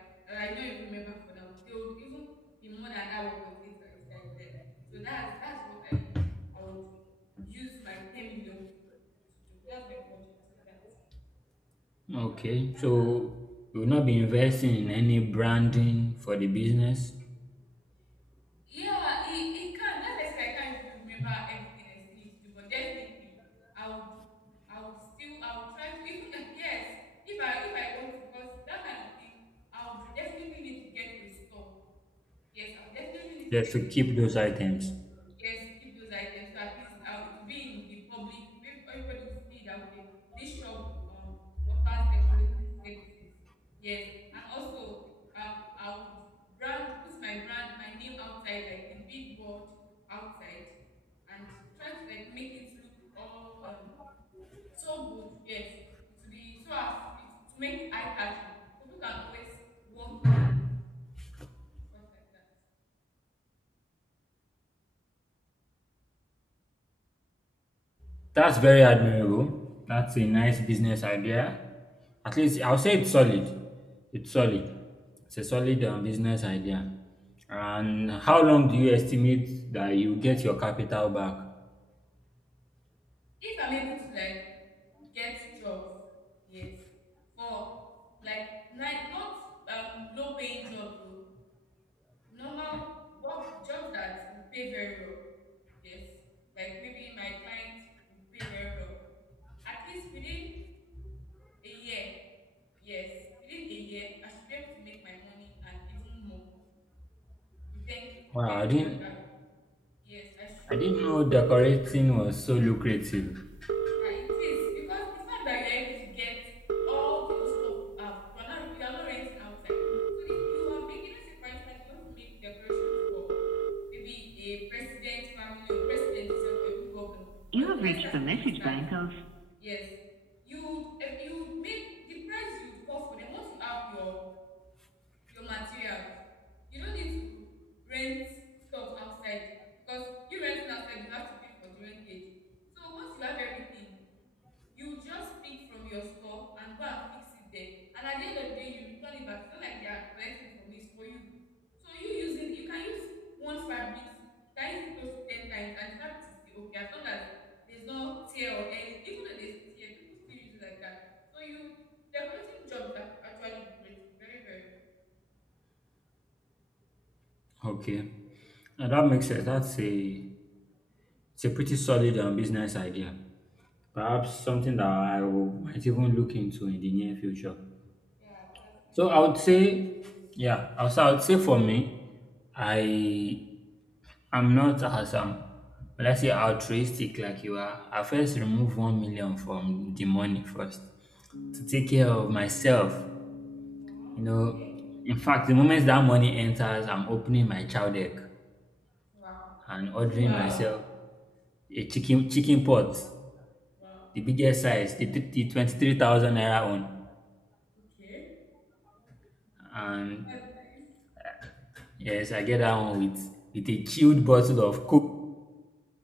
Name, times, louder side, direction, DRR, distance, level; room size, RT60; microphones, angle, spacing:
voice 1, 0.3-2.3 2.6-3.5 3.8-4.5 4.9-6.0 6.5-6.8 7.4-8.6 9.5-10.2 10.7-10.8 18.7-23.3 23.7-24.1 24.7-26.8 27.3-29.4 29.7-31.7 32.5-34.3 35.4-40.0 40.3-40.8 41.1-41.3 41.7-43.0 43.8-44.0 44.3-44.9 45.3-46.1 46.6-49.6 50.1-50.6 51.3-51.5 51.8-52.9 53.1-53.9 54.8-55.7 56.2-57.3 57.5-58.5 58.8-59.5 59.9-60.5 61.9-62.0 83.4-84.3 85.1-85.8 86.5-86.7 87.4-87.6 88.2-88.4 88.7-89.3 89.7-91.1 92.3-92.9 93.2-95.1 95.8-96.0 96.5-97.7 98.1-98.9 99.6-100.5 101.6-102.1 102.8-103.1 103.4-106.4 107.9-108.1 108.5-109.1 110.0-110.8 114.0-116.4 116.9-119.8 120.2-123.3 123.9-127.3 127.5-128.8 129.6-129.8 130.4-134.2 135.3-136.1 136.7-137.4 137.9-138.2 138.7-139.4 139.9-142.2 142.8-143.9 144.7-151.2 151.8-153.1 153.4-154.0 154.6-156.2 156.5-157.2 157.7-160.9 161.3-161.7 162.1-163.9 164.2-164.7 178.2-179.0 193.8-194.2 194.5-194.7 199.1-199.5 200.0-200.7 202.3-202.5 203.8-204.2 208.0-208.2 210.2-210.8, left 2 dB, 65° left, -1 dB, 4.9 m, -40 dB
voice 2, 5.9-6.3 7.4-7.5 9.7-10.0 12.1-13.4 13.7-17.1 21.3-21.4 33.5-35.0 53.6-53.7 54.0-54.4 60.2-60.8 68.4-69.6 69.9-71.6 72.2-73.6 74.1-74.7 75.3-77.0 77.5-81.4 98.4-98.5 108.3-109.0 110.7-114.0 167.6-168.1 168.8-170.3 171.4-173.2 174.0-177.6 179.0-179.9 180.4-182.0 182.5-183.4 184.3-185.4 186.0-190.8 191.7-193.0 194.2-194.6 195.1-198.3 199.7-200.8 201.7-203.1 204.1-207.0 209.6-210.3 211.2-213.3 213.5-215.0, equal, 5° left, 7 dB, 0.3 m, -25 dB
sound 1, 110.7-111.7 112.9-113.0 113.2-113.3 113.5-115.0 115.5-115.7 116.5-117.7 118.4-118.6 119.5-120.7 121.9-122.0 122.5-123.7 124.4-124.5 124.8-124.9 125.1-125.2 125.4-126.7 127.0-129.2, right 7 dB, 75° right, 0.6 m, -30 dB
sound 2, 191.3-196.5, left 4 dB, 90° left, 0.8 m, -42 dB
19.0 x 16.5 x 2.4 m, 1.3 s
head